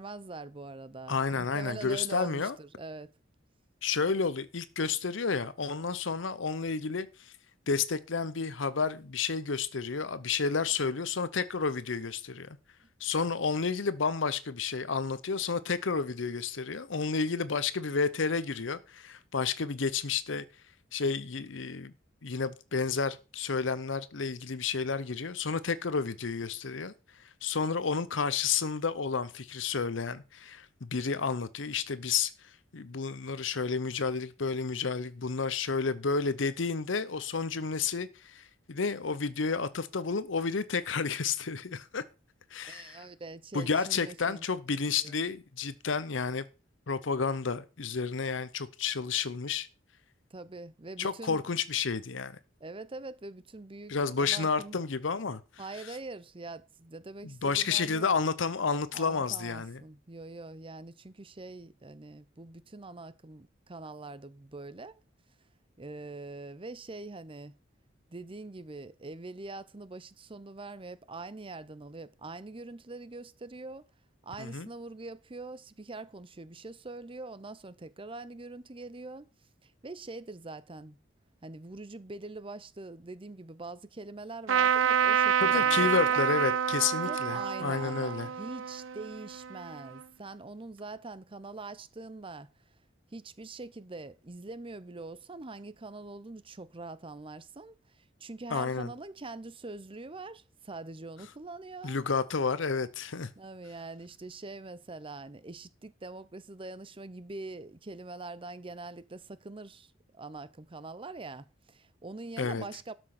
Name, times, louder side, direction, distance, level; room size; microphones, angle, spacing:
voice 1, 0.0-3.1 42.6-44.5 44.9-45.1 50.3-51.5 52.6-54.8 55.6-58.2 58.9-65.0 65.8-67.6 68.1-73.8 74.2-79.3 79.8-81.0 81.4-86.2 87.1-92.5 93.1-102.0 103.4-112.9, right 3 dB, 30° right, 0.7 m, -44 dB
voice 2, 1.1-2.5 3.8-7.3 7.7-12.6 13.0-20.4 20.9-21.9 22.2-26.9 27.4-42.0 42.5-43.0 43.5-46.4 46.9-49.7 51.0-52.4 53.9-55.4 57.2-59.8 74.4-74.7 85.4-88.3 98.5-98.9 101.8-103.3 112.4-112.6, left 5 dB, 75° left, 0.8 m, -31 dB
Trumpet, 84.5-90.0, right 8 dB, 90° right, 0.5 m, -28 dB
12.5 x 6.2 x 5.9 m
head